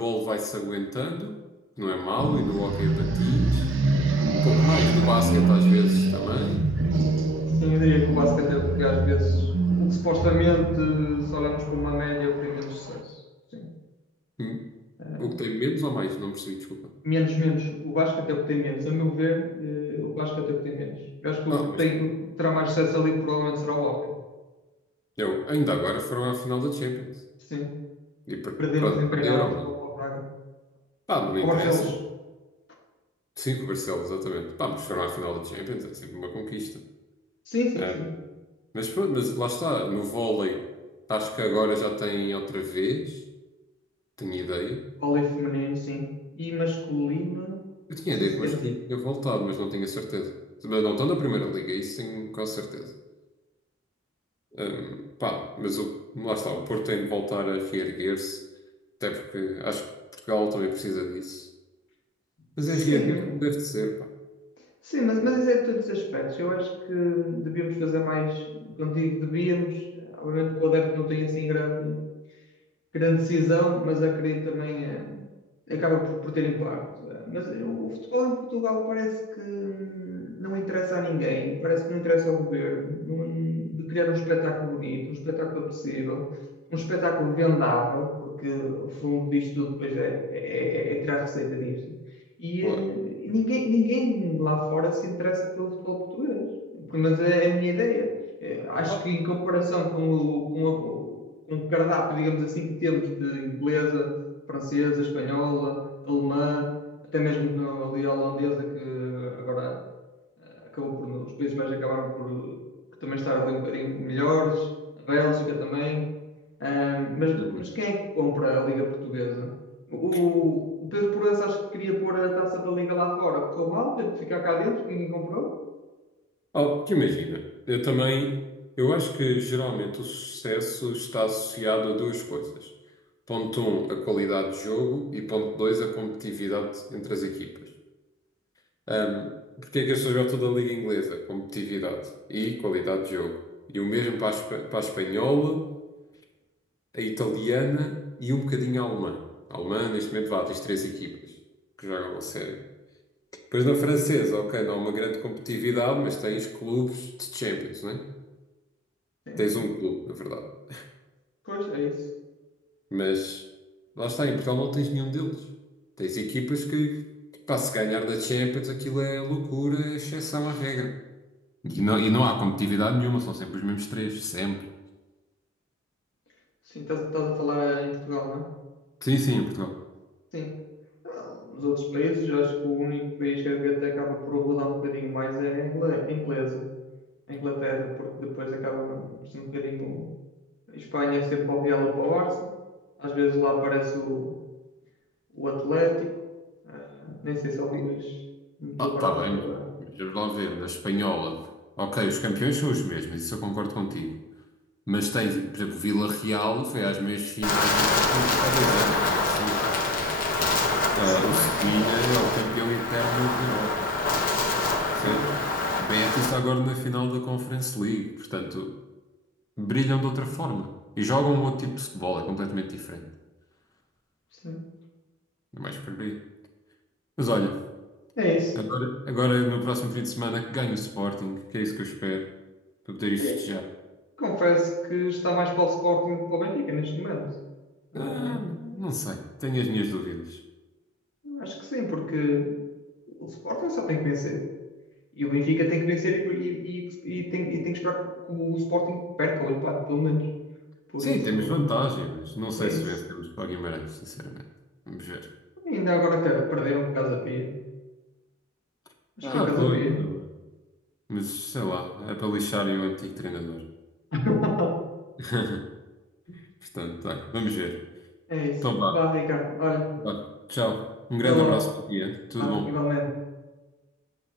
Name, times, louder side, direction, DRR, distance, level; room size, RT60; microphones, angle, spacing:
voice 1, 0.0-1.4 1.8-3.7 4.4-6.6 14.4-14.7 15.2-16.9 21.5-21.8 25.2-27.1 28.3-29.7 31.1-31.9 33.4-36.7 37.8-37.9 38.7-40.6 41.1-43.2 44.2-44.9 47.9-50.3 50.6-52.9 54.5-58.4 59.0-59.8 60.3-61.5 62.6-64.1 92.6-92.8 98.9-99.0 117.4-117.6 120.1-120.2 126.5-128.4 128.8-132.7 133.3-137.7 138.9-139.3 139.7-143.4 143.7-145.7 146.9-149.2 149.5-151.3 151.8-152.6 153.5-158.1 159.4-160.9 162.9-163.4 164.0-165.4 166.0-167.0 167.5-170.9 171.6-174.7 179.0-179.8 197.7-197.9 198.8-201.4 201.8-204.1 204.9-209.6 210.9-213.9 214.9-215.3 215.8-218.7 219.6-223.1 225.5-226.2 227.2-227.6 228.6-232.3 232.9-233.6 237.9-240.4 251.0-254.4 254.9-255.3 259.2-260.2 261.1-263.6 265.2-265.6 266.7-267.8 268.6-269.0 270.0-270.2 270.5-272.7, left 1 dB, 20° left, 5 dB, 0.7 m, -28 dB
sound 1, 2.2-12.9, right 2 dB, 85° right, 0.6 m, -24 dB
voice 2, 7.6-13.2 13.5-13.7 15.0-15.4 17.0-24.2 27.5-27.7 28.6-29.4 30.0-30.2 31.4-31.9 37.5-38.1 45.0-47.6 48.0-48.6 62.9-63.3 64.8-72.0 72.9-75.2 75.7-86.3 86.7-91.9 92.4-98.1 98.4-101.2 101.5-104.1 104.5-106.7 107.1-109.8 110.4-112.6 113.0-114.7 115.0-116.1 116.6-119.5 119.9-125.5 159.3-159.6 161.4-162.0 176.7-178.5 180.3-180.5 181.0-186.7 187.3-190.1 190.7-192.5 193.0-194.4 195.3-196.1 196.6-198.0 198.6-199.6 211.0-211.7 214.9-215.3 224.4-224.6 228.2-228.5 233.2-233.4 234.2-237.3 237.9-238.8 241.2-242.6 243.2-244.4 245.2-250.3 250.9-251.8 252.6-252.8 255.6-257.5 259.2-260.0 264.1-264.8 266.3-266.4 268.3-268.6 268.9-269.9 271.2-271.6 272.4-273.1, left 2 dB, 65° left, 0 dB, 1.4 m, -26 dB
Wind, 207.4-216.3, left 2 dB, 45° left, 0.9 m, -25 dB
8.1 x 7.7 x 2.8 m, 1.2 s
head